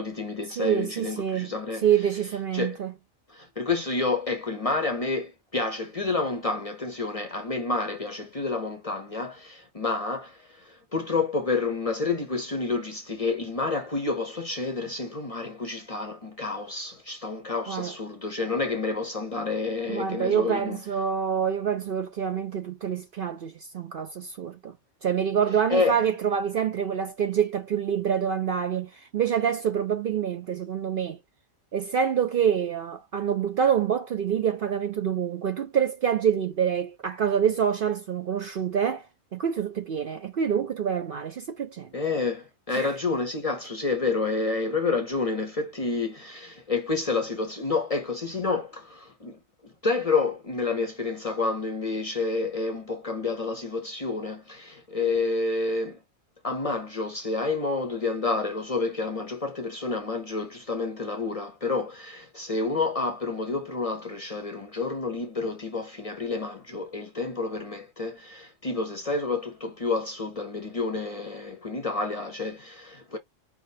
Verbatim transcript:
di timidezza e Sì, ci sì, tengo a sì, precisare. sì, Cioè, decisamente. per questo io, ecco, il mare a me piace più della montagna, attenzione, a me il mare piace più della montagna, ma purtroppo per una serie di questioni logistiche il mare a cui io posso accedere è sempre un mare in cui ci sta un caos, ci sta un caos Guarda, assurdo, cioè non è che me ne possa andare, che Guarda, ne io so, in... penso, io penso che ultimamente tutte le spiagge ci sta un caos assurdo. Cioè, mi ricordo anni fa Eh, che trovavi sempre quella spiaggetta più libera dove andavi. Invece adesso probabilmente, secondo me, essendo che eh, hanno buttato un botto di lidi a pagamento dovunque, tutte le spiagge libere a causa dei social sono conosciute e quindi sono tutte piene. E quindi dovunque tu vai al mare c'è sempre gente. Eh, hai ragione, sì, cazzo, sì, è vero, hai, hai proprio ragione, in effetti, e questa è la situazione. No, ecco, sì, sì, no. Sai però, nella mia esperienza, quando invece è un po' cambiata la situazione, eh, a maggio, se hai modo di andare, lo so perché la maggior parte delle persone a maggio giustamente lavora, però se uno ha per un motivo o per un altro riesce ad avere un giorno libero tipo a fine aprile-maggio e il tempo lo permette, tipo se stai soprattutto più al sud, al meridione qui in Italia, cioè puoi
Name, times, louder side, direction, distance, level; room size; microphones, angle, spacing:
voice 1, 0.0-1.8 2.5-2.8 3.3-20.8 25.5-26.0 41.9-56.0 56.4-73.2, left 3 dB, 35° left, 0.7 m, -29 dB
voice 2, 0.6-1.5 1.8-2.9 17.7-17.9 19.9-24.7 25.0-31.2 31.7-39.1 39.3-41.9 42.7-42.9, right 8 dB, 55° right, 0.6 m, -26 dB
4.7 x 3.4 x 2.7 m
omnidirectional pair, 1.3 m